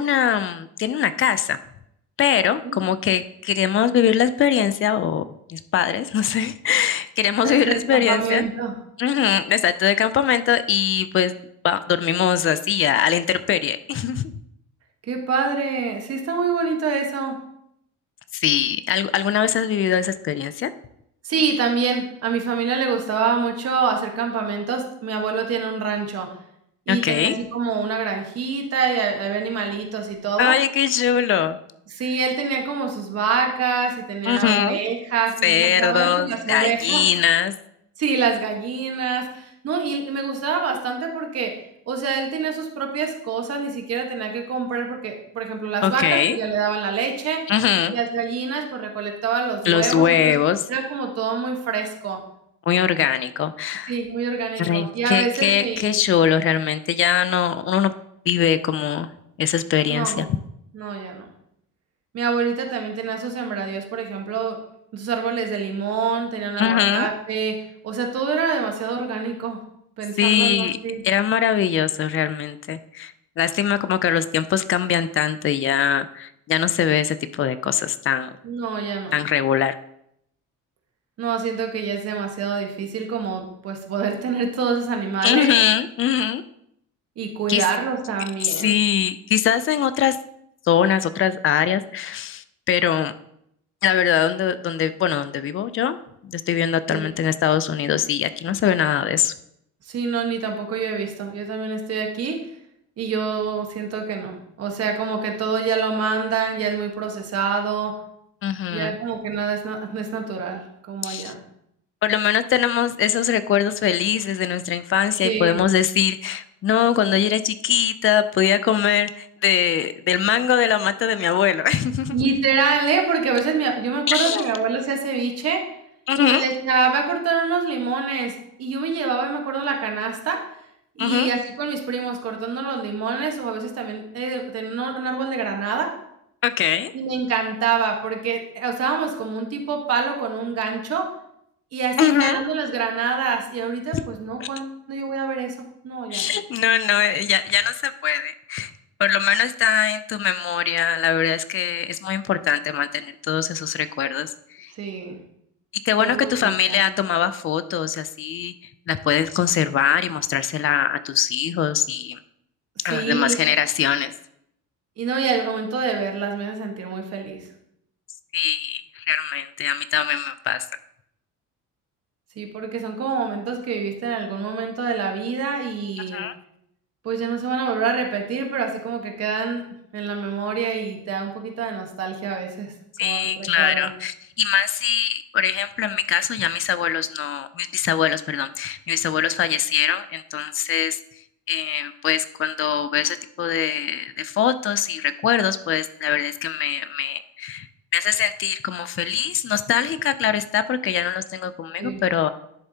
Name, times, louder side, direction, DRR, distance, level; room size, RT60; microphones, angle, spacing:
voice 1, 0.0-1.6 2.2-5.2 5.5-8.4 9.0-11.3 11.6-14.3 18.3-20.7 26.9-27.3 30.4-31.6 34.2-34.8 35.4-37.5 45.8-46.4 47.5-47.9 49.7-50.6 52.7-53.9 54.6-57.9 58.3-59.1 59.4-60.3 66.6-67.1 70.2-70.8 71.0-78.3 79.1-79.8 85.2-86.4 87.5-87.6 88.4-90.2 90.6-93.1 93.8-96.0 96.2-99.3 108.4-109.0 111.0-111.3 112.0-122.2 124.1-124.5 126.1-126.4 131.0-131.3 136.4-136.9 142.0-142.4 144.4-144.5 146.1-148.7 149.0-154.3 154.6-154.7 155.8-158.5 158.9-162.2 162.8-164.1 168.3-170.6 176.1-176.3 183.0-191.0 191.5-197.7 197.9-202.3, left 10 dB, 40° left, 14 dB, 0.4 m, -21 dB
voice 2, 7.4-8.7 15.1-17.4 21.2-26.3 26.9-30.6 31.9-37.0 38.0-41.5 41.9-47.4 47.9-50.3 50.7-52.2 53.9-56.0 59.9-60.3 60.7-61.3 62.1-64.6 64.9-67.6 67.8-69.6 70.0-71.0 78.4-79.2 81.2-85.5 87.2-88.8 96.9-97.1 99.9-102.4 103.0-107.9 108.7-110.6 110.9-111.4 115.2-115.6 122.1-125.6 126.2-130.4 131.0-135.9 136.9-141.1 141.7-145.5 145.8-146.3 154.8-155.2 155.9-156.8 162.8-163.4 165.0-167.4 172.4-176.2 177.0-179.6 179.9-182.7 183.0-183.9 201.8-202.0, right 5 dB, 50° right, 3 dB, 1.3 m, -25 dB
10.5 x 6.9 x 2.8 m, 0.75 s
cardioid pair, 145°, 31 cm